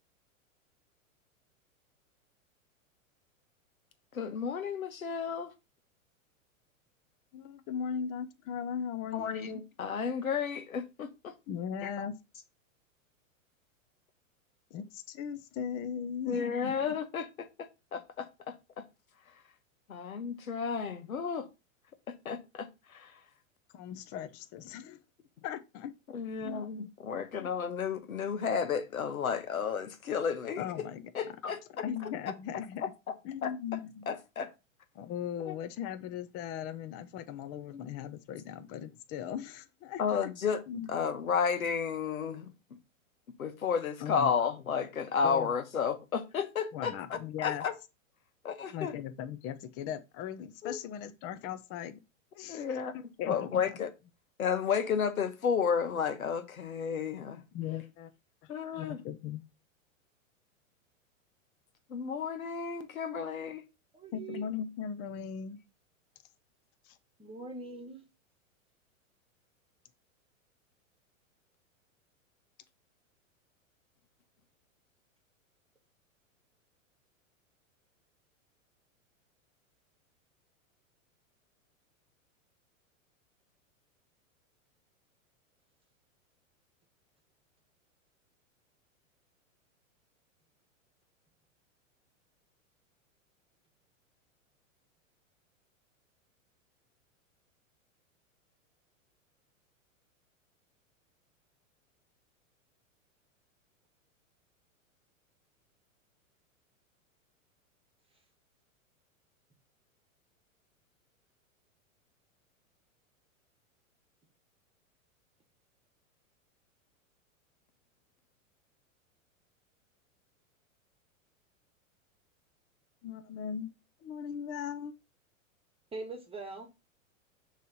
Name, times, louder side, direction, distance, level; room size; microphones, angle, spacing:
voice 1, 4.1-5.5 9.1-11.3 11.8-12.1 16.3-18.8 19.9-21.5 22.2-23.1 26.1-30.9 31.1-32.1 32.8-32.9 33.4-33.5 34.1-34.5 35.5-35.6 40.0-40.6 40.9-42.5 43.4-47.7 48.4-48.9 50.6-50.8 52.5-53.0 53.3-53.9 54.4-57.4 58.5-59.0 61.9-63.6 64.6-64.7, left 6 dB, 85° left, 1.3 m, -32 dB
voice 2, 7.3-9.5 11.5-12.1 14.7-16.7 23.7-25.0 25.4-25.9 26.4-26.6 30.6-31.1 31.8-32.9 33.2-34.0 34.9-40.3 40.7-40.9 44.0-44.3 45.2-45.5 46.7-47.6 48.7-52.0 52.3-53.5 57.5-58.1 58.4-59.4 64.1-65.6 66.9-67.0 123.0-123.7 124.0-124.9, left 8 dB, 35° left, 0.8 m, -38 dB
voice 3, 63.9-64.4 67.2-68.0 125.9-126.7, right 3 dB, 15° right, 1.3 m, -42 dB
6.5 x 3.3 x 5.5 m
hypercardioid pair, 110°, 41 cm